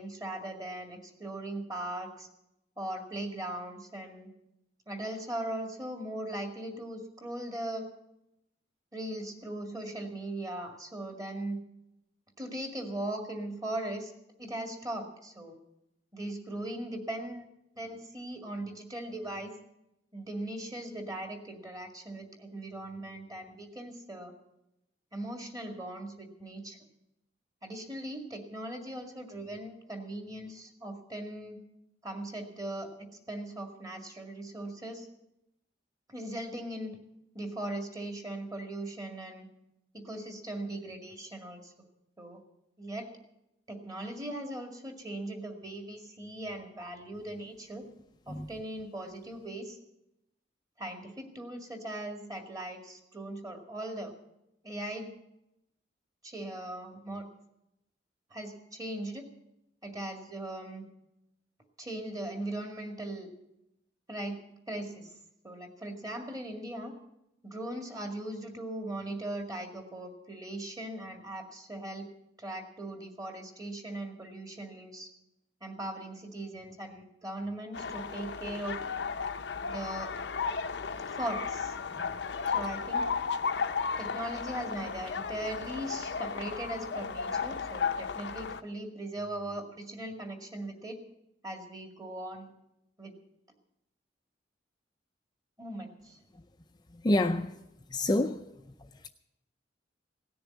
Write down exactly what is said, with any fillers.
rather than exploring parks or playgrounds, and adults are also more likely to scroll the reels through social media. So then to take a walk in forest, it has stopped. So this growing dependency on digital device diminishes the direct interaction with environment and weakens the emotional bonds with nature. Additionally, technology also driven convenience often comes at the expense of natural resources, resulting in deforestation, pollution, and ecosystem degradation also. So, yet technology has also changed the way we see and value the nature, often in positive ways. Scientific tools such as satellites, drones, or all the A I cha- uh, mo- has changed. It has um, changed the environmental cri- crisis. So, like for example, in India, drones are used to monitor tiger population, and apps help track to deforestation and pollution lives, empowering citizens and governments to take care of the forests. So I think technology has neither entirely separated us from nature, so it definitely fully preserve our original connection with it as we go on with movements. Yeah. So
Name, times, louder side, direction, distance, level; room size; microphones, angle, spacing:
voice 1, 0.0-2.3 2.8-4.3 4.9-7.9 8.9-11.6 12.4-14.1 14.4-15.6 16.1-17.5 17.8-19.5 20.1-24.3 25.1-26.8 27.6-31.6 32.0-35.1 36.1-37.0 37.3-39.5 39.9-41.7 42.2-42.4 42.8-43.1 43.7-47.8 48.3-49.8 50.8-54.1 54.6-55.1 56.2-57.3 58.3-59.3 59.8-60.8 61.8-63.3 64.1-64.4 64.7-65.1 65.4-66.9 67.4-72.1 72.4-75.1 75.6-78.8 79.7-80.1 81.1-81.8 82.4-83.1 84.0-91.0 91.4-92.5 93.0-93.1 95.6-96.2, right 1 dB, 20° right, 2.0 m, -39 dB
sound 1, 77.7-88.6, left 5 dB, 70° left, 0.7 m, -34 dB
voice 2, 81.9-82.4 96.9-97.5 97.9-98.5 98.8-99.1, left 1 dB, 25° left, 0.5 m, -29 dB
17.5 x 6.9 x 9.6 m
head